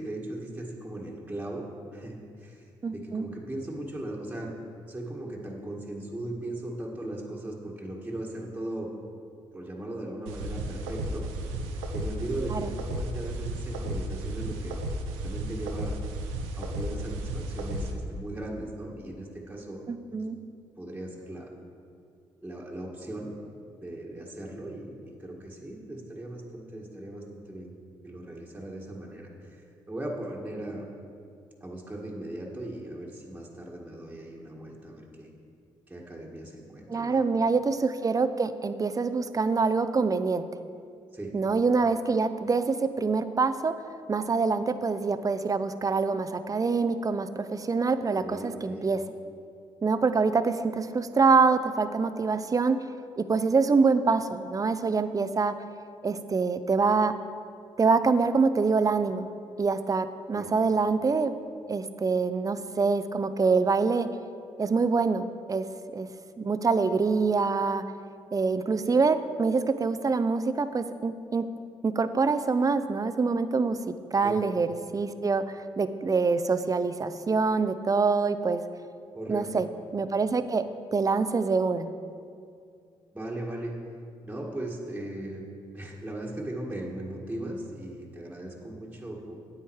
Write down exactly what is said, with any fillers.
de hecho, diste así como en el clavo, de que como Ujú. que pienso mucho la o sea, soy como que tan concienzudo y pienso tanto las cosas porque lo quiero hacer todo, por llamarlo de alguna manera, perfecto, que me olvido de que Claro. justamente a veces esa improvisación es lo que también te lleva a obtener satisfacciones, este, muy grandes, ¿no? Y en este caso, pues, Ujú. podría ser la la la opción de de hacerlo y y creo que sí, estaría bastante estaría bastante bien que lo realizara de esa manera. Me voy a poner a a buscar de inmediato y a ver si más tarde me doy ahí una vuelta a ver qué qué academias encuentro y Claro, mira, yo te sugiero que empieces buscando algo conveniente, sí, ¿no? Y una vez que ya des ese primer paso, más adelante, pues ya puedes ir a buscar algo más académico, más profesional, pero la cosa es que okey, empieces, ¿no? Porque ahorita te sientes frustrado, te falta motivación y pues ese es un buen paso, ¿no? Eso ya empieza, este, te va, te va a cambiar, como te digo, el ánimo y hasta sí, más adelante, este, no sé, es como que el baile es muy bueno, es, es mucha alegría, eh, inclusive me dices que te gusta la música, pues in- in- incorpora eso más, ¿no? Es un momento musical, sí, de ejercicio, de, de socialización, de todo y pues no correcto. sé, me parece que te lances de una. Vale, vale. No, pues, eh, la verdad es que te digo, me me motivas y te agradezco mucho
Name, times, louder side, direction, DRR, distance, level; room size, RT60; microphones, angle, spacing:
voice 1, 0.0-1.7 1.9-4.5 4.9-8.9 9.5-11.3 11.9-14.7 15.2-16.0 16.6-19.8 20.1-20.2 20.8-21.5 22.4-23.3 23.8-27.8 28.0-29.6 29.9-30.9 31.6-35.3 35.9-37.5 41.1-41.3 48.2-48.9 60.3-60.5 74.2-74.4 79.2-79.5 83.1-83.7 84.2-85.5 85.7-89.3, right 1 dB, 10° right, -3 dB, 1.7 m, -38 dB
voice 2, 2.8-3.3 12.5-12.7 19.9-20.4 36.9-40.5 41.3-43.7 44.1-49.0 49.8-52.8 53.2-55.5 56.0-57.1 57.8-59.3 59.6-61.4 61.7-64.1 64.6-65.7 65.9-66.1 66.4-67.8 68.3-71.5 71.8-78.6 79.3-79.7 79.9-80.7 80.9-81.9, right 4 dB, 30° right, 11 dB, 0.6 m, -25 dB
sound 1, 10.3-17.9, right 1 dB, 90° right, 0.7 m, -34 dB
8.9 x 8.4 x 4.7 m, 2.4 s
supercardioid pair, 55°, 11 cm